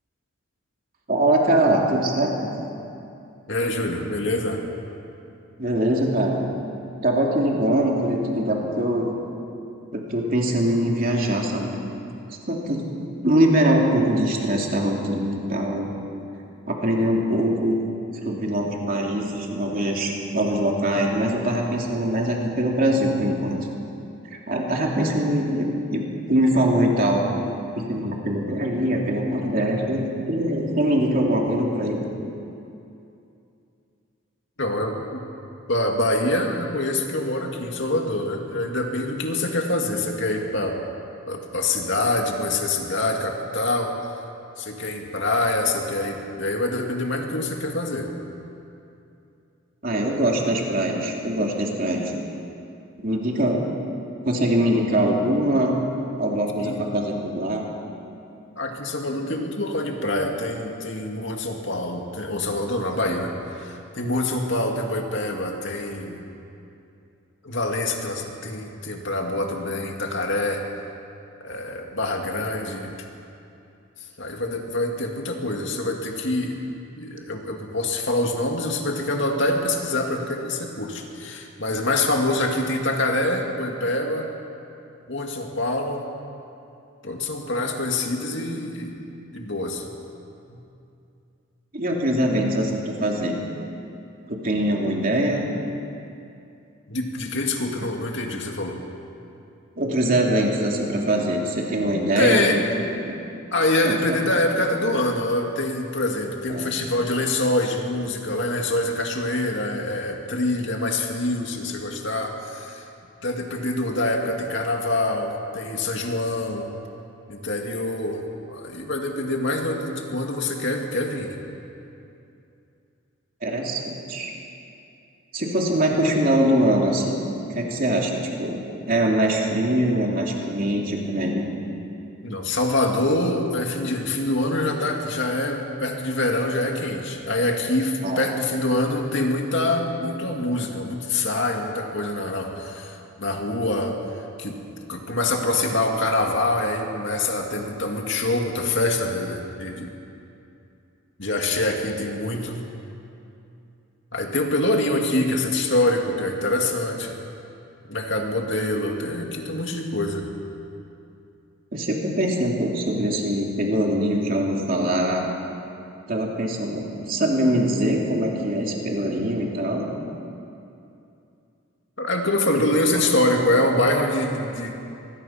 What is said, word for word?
Fala, cara, tudo certo? E aí, Júlio, beleza? Beleza, cara. Tava te ligando, queria te ligar porque eu, eu tô pensando em viajar, sabe? Só pra liberar um pouco de estresse da rotina, pra aprender um pouco sobre novos países, novos, novos locais, mas eu tava pensando mais aqui pelo Brasil, por enquanto. Aí eu tava pensando em, e tu me falou e tal, pensando mais pela Bahia, pelo Nordeste. Tu tu me indica alguma coisa por aí? Não, eu, Ba- Bahia eu conheço porque eu moro aqui em Salvador, né? Ainda bem do que você quer fazer. Você quer ir para a cidade, conhecer a cidade, capital? Você quer ir em praia? Você quer ir. Daí vai depender mais do que você quer fazer. Ah, eu gosto das praias, eu gosto das praias. Me indica, consegue me indicar alguma, alguma coisa para fazer por lá? Aqui em Salvador tem muito local de praia. Tem, tem Morro de São Paulo, tem, ou Salvador, na Bahia, né? Tem Morro de São Paulo, tem Boipeba, tem Valença, tem, tem, tem Praia Boa também, Itacaré, eh, Barra Grande. Aí vai, vai ter muita coisa. Você vai ter que. Eu, eu posso te falar os nomes, você vai ter que anotar e pesquisar para ver o que é que você curte. Mas o mais famoso aqui tem Itacaré, Boipeba, Morro de São Paulo. Todos são praias conhecidas e, e, e boas. E outros eventos assim para fazer? Tu tem alguma ideia? De, de que? Desculpa, não, não entendi o que você falou. Outros eventos assim para fazer? Você tem uma ideia? Alguma coisa? É, aí é depender da época do ano. Tem, por exemplo, tem um festival de lençóis, de música. Lá em Lençóis é cachoeira, é, é trilha, é mais frio, se você gostar. Tá dependendo da época, tem carnaval, tem São João, interior. Aí vai depender mais do- de quando você quer, quer vir. Interessante. Se fosse mais pro final do ano, assim, o que é que você acha? Tipo, é mais frio, é mais quente por aí? Não, Salvador, é fim, de, fim do ano já, tá, já é perto de verão, já é quente. Aí aqui, perto do fim do ano, tem muita, muita música, muito ensaio, muita coisa na, na, na rua, que c- começa a aproximar o carnaval, aí começa a ter muita, muito show, muita festa, né, de, de, de axé aqui, tem muito. Aí tem o Pelourinho aqui, que é centro histórico, que é interessante. Mercado Modelo, tem, aqui tem um monte de coisa. Eu sempre pensei um pouco sobre esse Pelourinho, já ouvi falar. Tava pensando, sabe me dizer como é que é esse Pelourinho e tal? É o que eu falei, Pelourinho é centro histórico, é um bairro de, de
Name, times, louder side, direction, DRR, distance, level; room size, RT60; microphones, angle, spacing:
voice 1, 1.1-2.5 5.6-6.4 7.0-9.1 9.9-11.8 12.5-12.8 13.2-15.9 16.7-17.8 18.2-23.6 24.5-27.2 27.7-32.0 49.8-52.1 53.0-53.6 54.2-55.7 56.2-57.6 91.7-93.4 94.3-95.4 99.8-102.6 103.0-103.1 103.8-104.0 106.4-106.7 123.4-124.3 125.3-127.2 127.5-128.6 128.9-131.5 138.0-138.2 161.7-165.2 166.1-169.9, right 1 dB, 40° right, -1 dB, 3.0 m, -22 dB
voice 2, 3.5-4.6 34.6-35.2 35.7-40.8 41.3-43.9 44.6-48.1 56.6-56.8 58.6-66.2 67.4-70.6 71.4-72.9 74.2-76.6 77.0-84.3 85.1-86.0 87.0-89.0 89.3-89.8 90.5-90.6 96.9-98.8 101.9-102.6 103.5-112.8 113.2-116.7 117.3-118.2 118.5-121.4 132.2-143.9 144.4-144.6 144.9-149.9 151.2-152.7 154.1-157.2 157.9-160.3 172.0-174.7, left 2 dB, 55° left, 2 dB, 2.4 m, -25 dB
24.5 x 20.5 x 5.9 m, 2.6 s
head